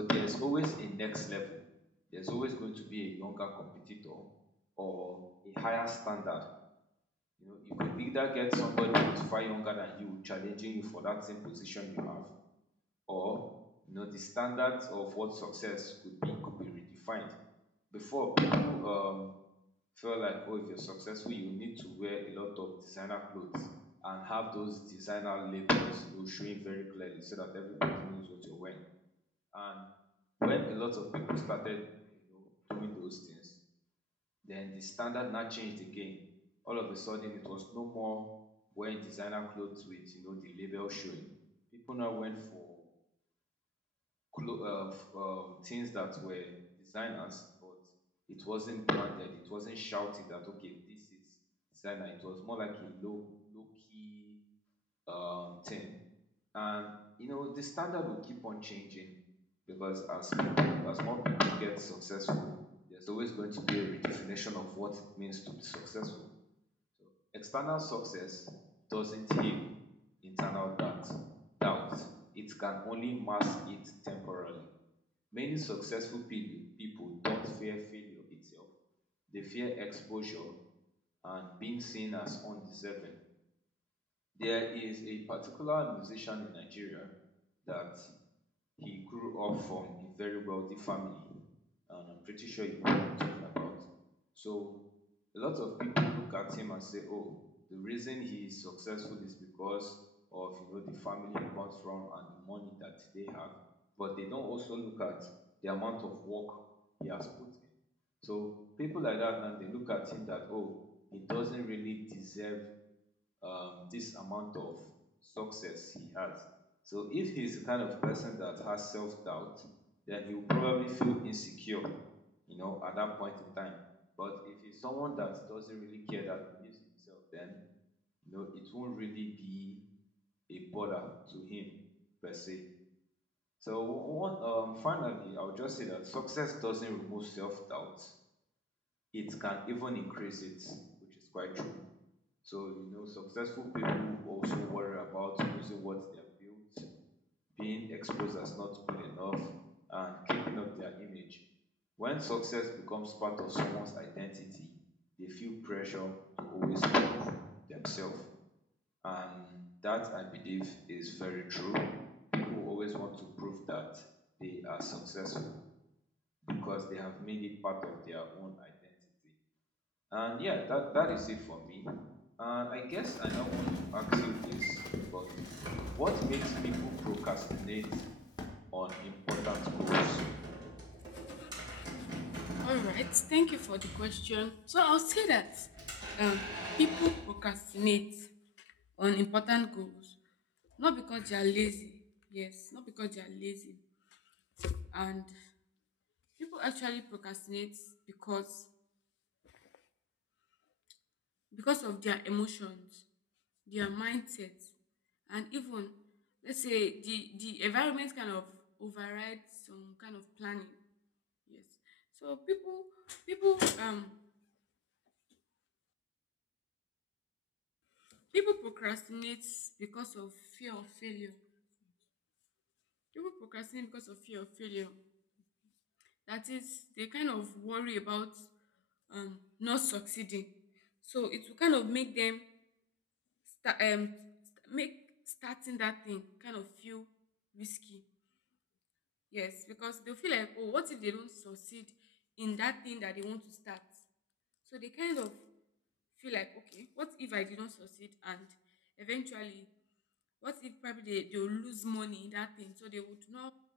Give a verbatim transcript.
there's always a next level. There's always going to be a younger competitor or a higher standard. You know, you could either get somebody who's far younger than you, challenging you for that same position you have, or you know, the standards of what success could be could be redefined. Before, people um, felt like, oh, if you're successful, you need to wear a lot of designer clothes and have those designer labels, you know, showing very clearly so that everybody knows what you're wearing. And when a lot of people started, you know, doing those things, then the standard now changed again. All of a sudden, it was no more wearing designer clothes with, you know, the label showing. People now went for uh, uh, things that were designers, but it wasn't branded. It wasn't shouting that, okay, this is designer. It was more like a low, low-key um, thing. And you know, the standard will keep on changing because as people, as more people get successful, there's always going to be a redefinition of what it means to be successful. So external success doesn't heal internal doubt. doubt. It can only mask it temporarily. Many successful people don't fear failure itself. They fear exposure and being seen as undeserving. There is a particular musician in Nigeria that he grew up from a very wealthy family, and I'm pretty sure you know what I'm talking about. So a lot of people look at him and say, oh, the reason he is successful is because of, you know, the family he comes from and the money that they have. But they don't also look at the amount of work he has put in. So people like that, now they look at him that, oh, he doesn't really deserve um, this amount of success he has. So if he's the kind of person that has self-doubt, then he will probably feel insecure, you know, at that point in time. But if he's someone that doesn't really care, that believes in himself, then, you know, it won't really be a bother to him per se. So one, um, finally, I would just say that success doesn't remove self-doubt. It can even increase it, which is quite true. So, you know, successful people also worry about losing what they have built, being exposed as not good enough, and keeping up their image. When success becomes part of someone's identity, they feel pressure to always prove themselves. And that, I believe, is very true. People always want to prove that they are successful because they have made it part of their own identity. And yeah, that, that is it for me. And I guess I now want to ask you this, but what makes people procrastinate on important goals? Alright, thank you for the question. So I'll say that um, people procrastinate on important goals, not because they are lazy. Yes, not because they are lazy. And people actually procrastinate because because of their emotions, their mindset, and even, let's say, the the environment kind of overrides some kind of planning. Yes. So people people um people procrastinate because of fear of failure. People procrastinate because of fear of failure. That is, they kind of worry about um not succeeding. So it will kind of make them start um st- make starting that thing kind of feel risky. Yes, because they feel like, oh, what if they don't succeed in that thing that they want to start? So they kind of feel like, okay, what if I did not succeed, and eventually, what if probably they, they'll lose money in that thing, so they would not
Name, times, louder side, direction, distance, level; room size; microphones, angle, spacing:
voice 1, 0.0-1.6 2.1-4.2 4.8-6.5 7.4-12.2 13.1-13.4 13.9-17.3 17.9-19.3 20.0-23.7 24.0-28.8 29.5-29.9 30.4-31.8 32.1-33.5 34.4-36.1 36.6-38.2 38.8-41.3 41.9-42.8 44.3-46.5 46.9-47.7 48.4-51.2 51.8-53.2 53.5-54.3 55.1-55.9 56.5-56.9 57.2-59.1 59.7-62.5 62.9-66.3 67.0-67.1 67.3-68.5 68.9-69.7 70.2-71.2 71.6-72.1 72.3-74.7 75.3-78.2 78.5-78.7 79.3-80.5 81.2-83.2 84.4-87.1 87.7-88.1 88.8-91.4 91.9-93.7 94.4-94.7 95.3-97.3 97.7-100.0 100.3-103.5 104.0-105.3 105.6-106.6 107.0-107.3 108.2-108.5 108.8-110.7 111.1-112.6 113.4-114.9 115.3-116.3 116.9-119.7 120.1-121.9 122.5-123.7 124.2-127.6 128.3-129.8 130.5-131.7 132.2-132.6 133.6-138.1 139.1-140.8 141.3-141.8 142.4-146.9 147.6-149.5 149.9-151.4 152.0-154.7 155.2-156.1 156.5-157.3 157.7-158.3 159.0-161.9 162.3-164.0 164.4-165.6 166.5-168.9 170.1-172.0 172.4-174.8 175.1-175.3 176.0-178.0 178.7-180.3, left 1 dB, 5° left, 1.5 m, -38 dB
sound 1, 171.1-171.9 173.0-177.5 178.9-184.7 185.1-187.1, equal, 25° right, 2.4 m, -42 dB
Run, 172.9-178.1 178.4-178.5, left 2 dB, 25° left, 1.3 m, -42 dB
voice 2, 181.1-182.1 182.6-185.7 186.2-188.1 189.0-190.1 190.8-192.0 192.3-193.8 194.6-195.5 196.4-197.7 198.2-198.6 201.5-203.0 203.7-204.5 205.3-205.9 206.4-209.4 209.7-210.7 211.5-211.6 212.2-214.2 218.3-221.4 223.2-225.0 226.3-228.3 229.1-230.5 231.1-232.4 233.6-234.1 234.7-234.9 235.4-237.0 237.5-238.0 239.3-241.9 242.4-243.4 243.7-243.8 244.7-245.3 246.2-248.5 249.0-249.7 250.4-253.5, left 7 dB, 70° left, 0.3 m, -36 dB
11.0 x 4.8 x 6.2 m
head